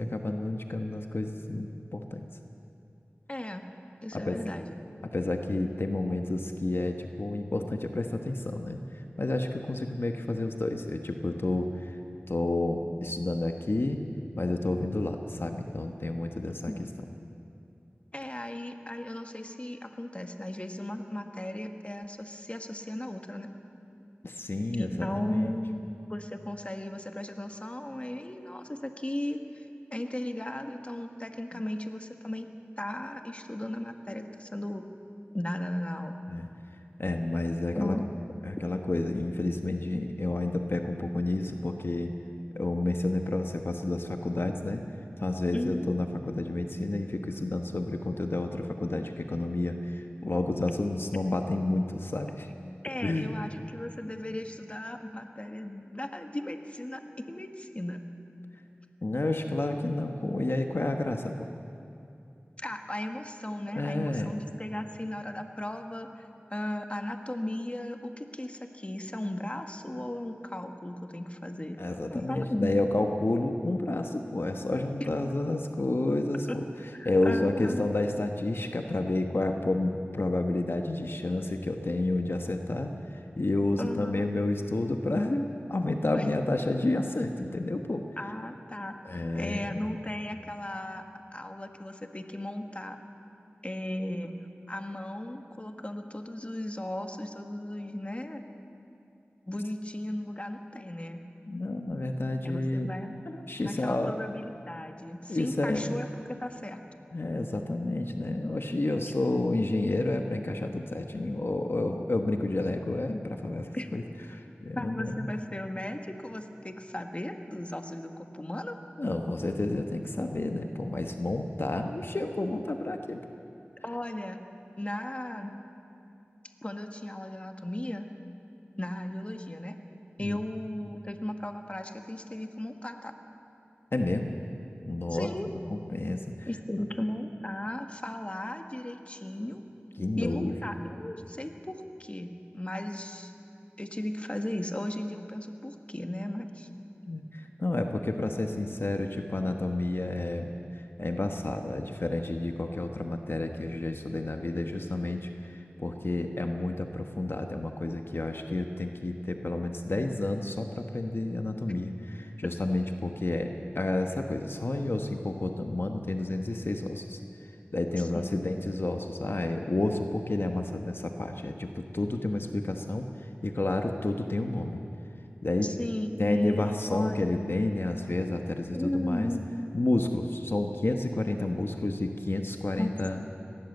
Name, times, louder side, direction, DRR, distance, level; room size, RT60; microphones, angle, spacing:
voice 1, 0.0-2.3 4.1-4.4 5.1-12.0 12.3-14.0 14.4-16.7 24.2-25.5 31.5-31.6 36.3-36.5 37.0-38.0 38.4-42.1 42.5-44.8 45.2-52.5 53.0-53.3 59.0-61.5 63.7-64.3 71.8-76.6 77.0-88.0 89.0-89.8 101.5-102.9 103.3-104.1 105.3-106.0 107.1-114.0 114.3-115.3 119.0-123.2 130.2-130.4 133.9-134.3 134.8-135.3 135.7-136.5 140.0-140.5 147.1-167.2 167.7-174.8 175.4-175.7 176.2-179.3 179.7-183.2, left 2 dB, 65° left, 4 dB, 1.2 m, -30 dB
voice 2, 3.3-3.7 4.0-4.8 16.7-16.9 18.1-23.5 24.8-25.8 26.1-29.6 29.9-32.5 32.8-34.9 35.3-36.2 37.7-38.0 45.5-45.9 52.8-58.0 62.6-71.8 72.1-72.7 75.0-75.1 76.5-76.6 76.9-77.9 83.8-84.2 86.1-86.2 88.2-89.0 89.3-91.0 91.3-93.0 93.6-94.3 94.7-98.4 99.5-101.3 102.4-103.1 103.6-107.1 113.7-113.9 114.7-118.8 123.8-124.4 124.8-125.6 126.6-128.1 128.8-129.8 130.2-133.1 135.1-135.5 136.5-139.6 140.2-143.3 143.8-146.7 168.0-168.4 175.6-177.5 178.7-179.4 182.8-183.0, left 1 dB, 30° left, 5 dB, 1.5 m, -36 dB
19.0 x 17.5 x 8.0 m, 2.7 s
wide cardioid pair, 45°, 4 cm